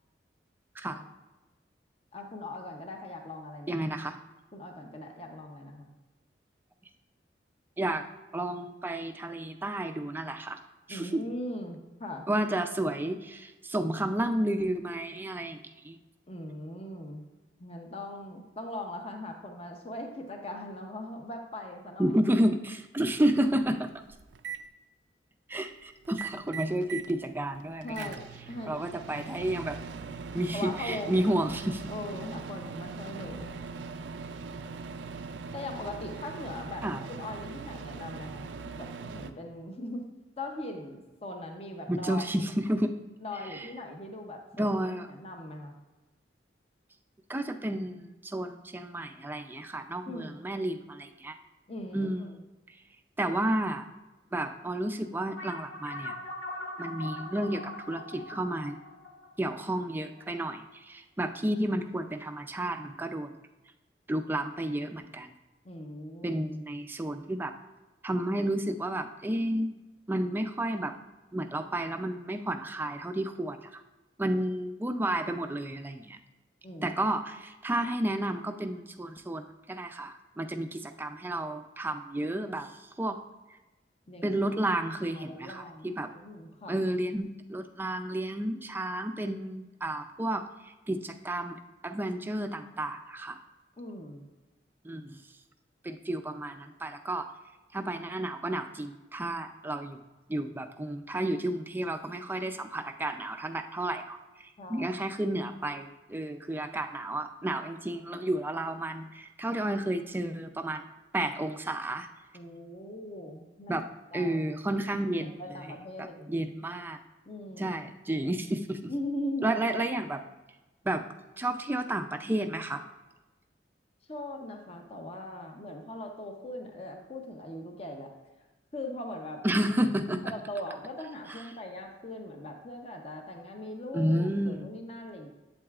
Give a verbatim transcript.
ค่ะอ่ะคุณออยก่อนก็ได้ค่ะอยากลองอะไรนะคะยังไงนะคะคุณออยก่อนก็ได้อยากลองอะไรนะคะอยากลองไปทะเลใต้ดูนั่นแหละค่ะ อืมค่ะ ว่าจะสวยสมคำล่ำลือไหมอะไรอย่างนี้อืมงั้นต้องต้องลองแล้วค่ะหาคนมาช่วยกิจการแล้วก็แวะไปซะหน่อย ต้องหาคนมาช่วยกิจการด้วยใช่ไม่งั้นใช่เราก็จะไปได้ยังแบบมีเพราะว่าพะวงมีห่วงโอ้หาคนมาช่วยเลยแต่อย่างปกติภาคเหนือแบบอ่ะคุณออยมีที่ไหนแนะนำไหมคะแบบเหมือนเป็นเจ้าถิ่นโซนนั้นมีแบบดอยเจ้าถิ่น ดอยหรือที่ไหนที่ดูแบบส ดวยยแนะนำไหมคะก็จะเป็นโซนเชียงใหม่อะไรอย่างเงี้ยค่ะนอกอืมเมืองแม่ริมอะไรอย่างเงี้ยอืมอืมแต่ว่าแบบออรู้สึกว่าหลังๆมาเนี่ยมันมีเรื่องเกี่ยวกับธุรกิจเข้ามาเกี่ยวข้องเยอะไปหน่อยแบบที่ที่มันควรเป็นธรรมชาติมันก็โดนลุกล้ำไปเยอะเหมือนกันอืเป็นมในโซนที่แบบทำให้รู้สึกว่าแบบเอ๊ะมันไม่ค่อยแบบเหมือนเราไปแล้วมันไม่ผ่อนคลายเท่าที่ควรอะค่ะมันวุ่นวายไปหมดเลยอะไรอย่างเงี้ย อืมแต่ก็ถ้าให้แนะนำก็เป็นโซนโซนก็ได้ค่ะ มันจะมีกิจกรรมให้เราทำเยอะแบบพวกเป็นเลี้ยงรถรางเคยอ๋อเห็นไหมคะเลี้ยงลำที่แบบอืมค่ะเออเลี้ยงรถรางเลี้ยงช้างเป็นอ่าพวกกิจกรรมแอดเวนเจอร์ต่างๆอะค่ะอืมอืมเป็นฟิลประมาณนั้นไปแล้วก็ถ้าไปหน้าหนาวก็หนาวจริงถ้าเราอยู่อยู่แบบกรุงถ้าอยู่ที่กรุงเทพเราก็ไม่ค่อยได้สัมผัสอากาศหนาวเท่าไหร่เท่าไหร่ ใช่นี่ก็แค่ขึ้นเหนือไปเออคืออากาศหนาวอ่ะหนาวจริงๆเราอยู่แล้วเราวๆมันเท่าที่ออยเคยเจอประมาณแปดองศาโอ้น่าแบบสนใจเออค่อนข้างเย็นเหมือนไปเลยต่างประเทศแบบเย็นมากอืม ใช่จริง อื แล้วแล้วมแล้วอย่างแบบแบบชอบเที่ยวต่างประเทศไหมคะชอบนะคะแต่ว่าเหมือนพอเราโตขึ้นอะเออพูดถึงอายุลูกแก่แล้วคือพอเหมือนแบบพอเราโตอ่ะก็จะหาเพื่อนไปยากขึ้นเหมือนแบบเพื่อนก็อาจจะแต่งงานมีลูอืกหรือนู่นนี่มนั่นอะไรอย่างงี้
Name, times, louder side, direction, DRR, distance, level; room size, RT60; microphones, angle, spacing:
voice 1, 2.1-3.8 4.5-5.9 10.9-12.3 16.3-17.2 17.6-22.1 27.8-28.8 30.5-31.4 31.9-33.5 35.5-40.1 40.4-42.2 43.2-44.7 45.1-45.7 50.1-50.4 51.7-52.1 65.6-66.4 76.6-77.0 84.1-84.6 85.2-86.8 93.8-94.2 104.6-105.0 112.3-113.8 114.1-114.5 115.4-116.3 117.3-117.7 118.9-119.5 124.1-128.1 128.7-129.4 130.2-135.3, left 1 dB, 35° left, 3 dB, 0.7 m, -40 dB
voice 2, 3.7-4.2 7.8-8.1 8.3-10.6 10.9-11.2 12.3-16.0 22.0-23.9 25.5-28.1 28.7-29.8 30.3-31.8 36.8-37.0 41.9-43.0 43.5-43.7 44.6-45.1 47.3-51.4 51.9-52.4 53.2-53.9 54.3-56.2 56.8-58.8 59.4-63.3 64.1-65.3 66.2-67.5 68.0-69.7 70.1-70.9 71.3-73.8 74.2-76.2 76.8-83.2 84.2-86.1 86.7-93.4 94.8-95.2 95.8-97.3 97.7-100.0 100.3-110.8 111.1-112.1 113.7-113.9 114.1-115.4 116.0-117.0 117.6-118.9 119.4-120.2 120.8-121.1 121.4-122.8 129.4-130.3 133.9-134.7, right 1 dB, 10° right, 7 dB, 0.4 m, -31 dB
Microwave oven, 23.1-23.2 23.6-24.6 26.0-27.1 27.5-39.3, right 5 dB, 90° right, 0.4 m, -41 dB
sound 1, 55.4-60.2, left 1 dB, 80° left, 1.0 m, -41 dB
8.0 x 7.7 x 2.4 m, 1.1 s
head